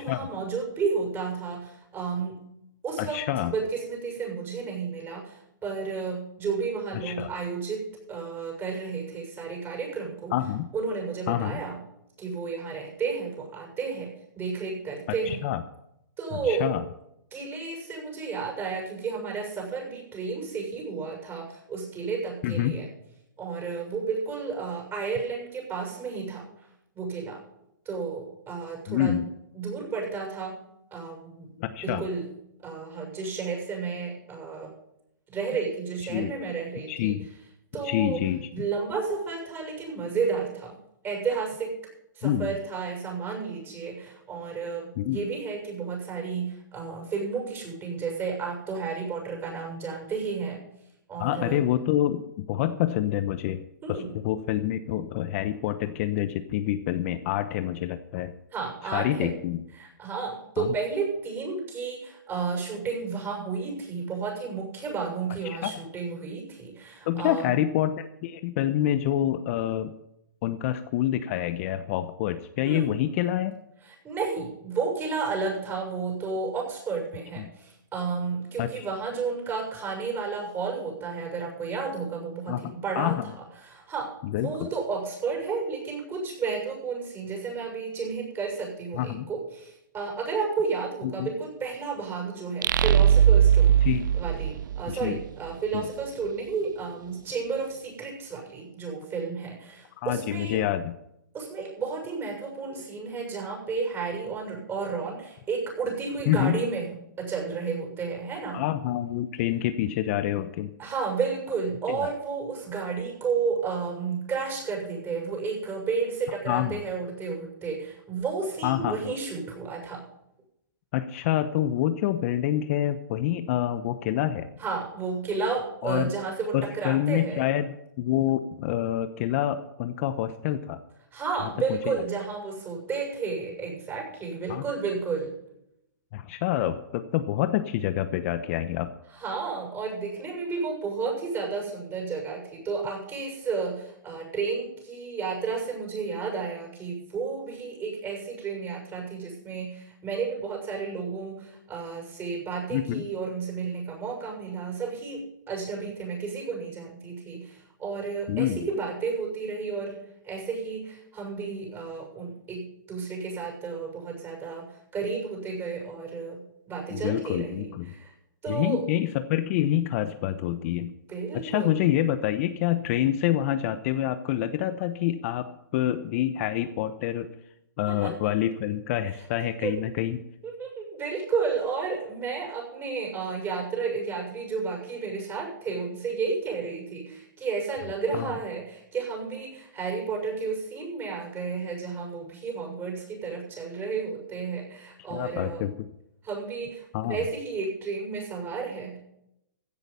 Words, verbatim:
वहाँ हाँ। मौजूद भी होता था। अम, उस अच्छा। वक़्त बदकिस्मती से मुझे नहीं मिला, पर जो भी वहाँ लोग अच्छा। आयोजित अ, कर रहे थे इस सारे कार्यक्रम को, हाँ, हाँ। उन्होंने मुझे हाँ, हाँ। बताया कि वो यहाँ रहते हैं, वो आते हैं, देख-रेख करते हैं। अच्छा। तो अच्छा। किले से मुझे याद आया क्योंकि हमारा सफ़र भी ट्रेन से ही हुआ था उस किले तक हुँ, के हुँ। लिए और वो बिल्कुल अ, आयरलैंड के पास में ही था, वो किला। तो अ, थोड़ा हुँ। दूर पड़ता था अ, अच्छा। बिल्कुल अ, ह जिस शहर से मैं अ, रह रही थी, जिस जी। शहर में मैं रह रही जी। थी। जी, तो जी, जी। लंबा सफ़र था लेकिन मज़ेदार था। ऐतिहासिक हुँ। सफ़र था ऐसा मान लीजिए और हुँ, हुँ। ये भी है कि बहुत सारी अ, फ़िल्मों की शूटिंग जैसे आप तो हैरी पॉटर का नाम जानते ही हैं हाँ, अरे और वो तो बहुत पसंद है मुझे। बस हुँ। वो फ़िल्में ओ अ, हैरी पॉटर के अंदर जितनी भी फ़िल्में आठ है मुझे लगता है, हाँ, सारी आठ है। देखी हैं। हाँ, तो हाँ। पहले तीन की अ, शूटिंग वहाँ हुई थी, बहुत ही मुख्य भागों की वहाँ अच्छा। शूटिंग हुई थी। तो क्या अ हैरी पॉटर की फ़िल्म में जो अ, उनका स्कूल दिखाया गया है हॉगवर्ट्स, क्या ये हुँ। वही किला है? नहीं, वो किला अलग था, वो तो ऑक्सफ़ोर्ड में है। अच्छा। अम, क्योंकि अच्छा। वहाँ जो उनका खाने वाला हॉल होता है, अगर आपको याद होगा, वो हाँ, बहुत ही हाँ। हाँ, बड़ा हाँ। था। हाँ, वो बिल्कुल। तो ऑक्सफ़ोर्ड है, लेकिन कुछ महत्वपूर्ण सीन, जैसे मैं अभी चिन्हित कर सकती हूँ हाँ, एक हाँ। को। अ, अगर आपको याद हुँ, होगा, हुँ। बिल्कुल पहला भाग जो है, फिलॉसफर्स स्टोन जी। वाली अ, जी। सॉरी अ, जी। फिलॉसफर्स स्टोन नहीं अम, चेंबर ऑफ सीक्रेट्स वाली जो फ़िल्म है, हाँ जी, मुझे उसमें याद है। उसमें एक बहुत ही महत्वपूर्ण सीन है, जहाँ पे हैरी और और रॉन एक उड़ती हुई हुँ, हुँ। गाड़ी में अ, चल रहे होते हैं, है ना? हाँ, हाँ, वो ट्रेन के पीछे जा रहे होते हैं। हाँ, बिल्कुल मुझे याद और वो उस गाड़ी को अम, क्रैश कर देते हैं, वो एक पेड़ से हाँ, टकराते हाँ। हैं उड़ते-उड़ते, वो हाँ, सीन हाँ, हाँ। वहीं शूट हुआ था। अच्छा, तो वो जो बिल्डिंग है, वही अ, वो किला है? हाँ, वो किला अ, और जहाँ से वो उस फ़िल्म टकराते में हैं शायद वो अ, किला उनका हॉस्टल था, हाँ, जहाँ तक मुझे बिल्कुल, याद जहाँ वो सोते थे, एग्ज़ैक्टली, हाँ। बिल्कुल, बिल्कुल। अच्छा, तब तो बहुत अच्छी जगह पे जाके आई आप। हाँ, और दिखने में भी वो बहुत ही ज़्यादा सुंदर जगह थी। तो आपके इस अ, ट्रेन की यात्रा से मुझे याद आया कि वो भी एक ऐसी ट्रेन यात्रा थी जिसमें मैंने भी बहुत सारे लोगों अ, से बातें हुँ, हुँ। की और उनसे मिलने का मौका मिला। सभी अजनबी थे, मैं किसी को नहीं जानती थी और ऐसी हुँ। ही बातें होती रही और ऐसे ही हम भी अ, उन एक-दूसरे के साथ अ, बहुत ज़्यादा करीब होते गए और बातें चलती बिल्कुल, रही। बिल्कुल। यही तो यही सफ़र की यही ख़ास बात होती है। अच्छा मुझे बिल्कुल। ये बताइए क्या ट्रेन से वहाँ जाते हुए आपको लग रहा था कि आप भी हैरी पॉटर अ, वाली फ़िल्म का हिस्सा हैं कहीं न कहीं? बिल्कुल और मैं अपने अ, यात्रा यात्री जो बाकी मेरे साथ थे, उनसे यही कह रही थी कि ऐसा लग रहा हाँ। है कि हम भी हैरी पॉटर के उस सीन में आ गए हैं, जहाँ वो भी हॉगवर्ट्स की तरफ चल रहे होते हैं क्या और बात है! ब हम भी हाँ। वैसे ही एक ट्रेन में सवार हैं।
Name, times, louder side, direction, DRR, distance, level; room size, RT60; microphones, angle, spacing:
voice 1, 0.0-2.4 2.8-3.2 3.5-7.8 8.1-10.4 10.7-11.8 12.2-14.1 14.4-15.4 16.2-16.7 17.3-22.9 23.4-26.5 26.9-27.4 27.9-29.2 29.6-30.6 30.9-31.5 31.8-32.3 32.6-34.7 35.3-37.2 37.7-38.2 38.5-40.7 41.0-41.7 42.1-50.6 51.1-51.6 53.8-54.1 58.5-59.3 59.8-67.5 72.7-72.9 74.0-83.2 83.6-100.6 101.3-106.9 107.2-108.6 110.8-120.0 124.6-127.5 131.1-135.3 139.1-160.0 160.2-164.7 164.9-168.1 168.4-168.8 171.1-171.8 177.9-178.1 179.6-179.9 180.4-195.6 196.2-199.0, right 5 dB, 20° right, 1 dB, 6.9 m, -32 dB
voice 2, 3.0-3.5 6.9-7.3 10.3-10.7 11.3-11.6 15.3-15.6 16.3-16.8 22.4-22.8 28.9-29.3 31.6-32.0 36.1-36.3 36.9-37.3 37.8-38.5 42.2-42.5 45.0-45.2 51.2-58.3 58.8-59.6 60.6-60.7 65.4-65.7 67.1-69.9 70.4-73.5 77.4-77.5 78.6-78.8 82.5-82.6 83.0-83.2 84.2-84.7 89.0-89.3 91.0-91.3 93.8-94.0 94.9-95.2 95.7-95.8 100.0-101.0 106.3-106.6 108.5-110.7 111.9-112.1 116.5-116.8 118.6-119.0 120.9-124.5 125.8-126.1 126.5-130.8 131.7-131.9 134.5-134.6 136.1-138.9 152.7-153.0 158.3-158.7 166.9-167.9 168.5-170.9 171.3-175.5 175.7-177.3 177.8-180.2 188.1-188.3 195.1-195.9 196.9-197.2, left 12 dB, 40° left, 11 dB, 0.9 m, -27 dB
sound 1, 92.6-95.3, right 9 dB, 70° right, 0.5 m, -20 dB
16.0 x 10.5 x 5.5 m, 0.79 s
hypercardioid pair, 130°, 11 cm